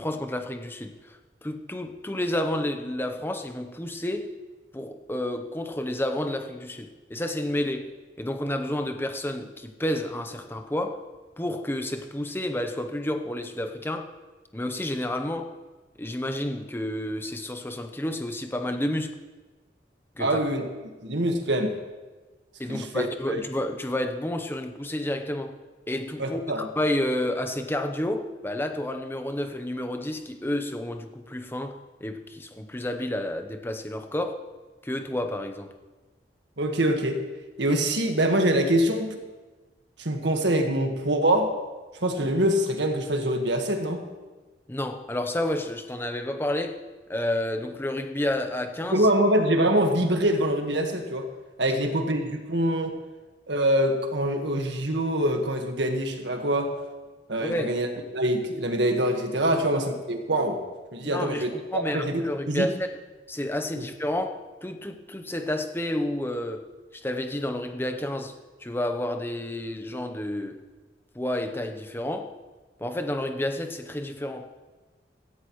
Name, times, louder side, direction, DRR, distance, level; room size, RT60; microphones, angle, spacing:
voice 1, 0.0-4.3 4.7-11.0 11.4-14.1 14.5-15.5 16.0-19.2 20.2-20.4 22.6-25.6 25.9-34.4 34.8-35.7 44.7-46.8 47.1-49.1 57.4-57.8 59.5-59.6 61.0-63.0 63.3-66.7 66.9-68.3 68.6-70.6 71.1-72.3 72.8-74.5, left 1 dB, 10° left, 6 dB, 0.9 m, -30 dB
voice 2, 20.2-20.6 21.0-21.8 22.7-23.4 26.2-26.7 36.6-37.2 37.6-39.2 40.0-41.5 42.0-44.0 48.9-51.3 51.6-53.0 53.5-56.8 57.3-60.6 60.9-62.7 63.8-63.9, right 1 dB, 80° right, 4 dB, 1.6 m, -24 dB
16.5 x 15.5 x 3.2 m, 1.3 s
head